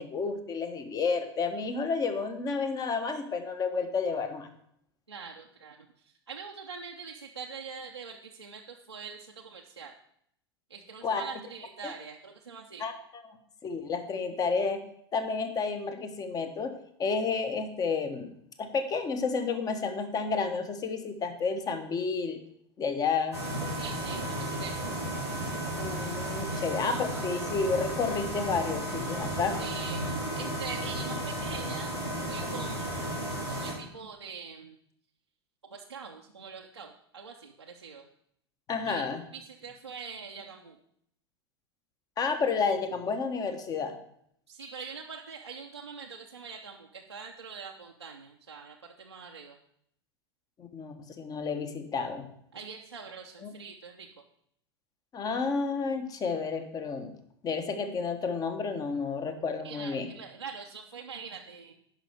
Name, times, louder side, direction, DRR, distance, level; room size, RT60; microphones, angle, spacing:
voice 1, 0.0-4.5 11.0-11.2 11.8-11.9 12.8-13.4 13.6-14.8 15.1-16.7 17.0-18.3 18.6-22.4 22.8-23.4 25.7-29.6 38.7-39.2 42.2-44.0 50.6-52.3 53.4-53.5 55.1-57.1 57.4-60.1, left 5 dB, 30° left, 8 dB, 1.2 m, -31 dB
voice 2, 5.1-5.8 6.0-9.9 10.7-12.9 23.8-24.8 26.5-27.4 29.6-30.0 30.3-32.0 32.3-34.8 35.7-38.1 38.8-40.8 44.5-49.6 52.5-54.1 59.6-61.7, right 5 dB, 85° right, -1 dB, 0.7 m, -44 dB
sound 1, 23.3-33.7, right 1 dB, 90° left, 3.1 m, -34 dB
10.5 x 5.6 x 4.9 m, 0.71 s
figure-of-eight pair, 85°, 14 cm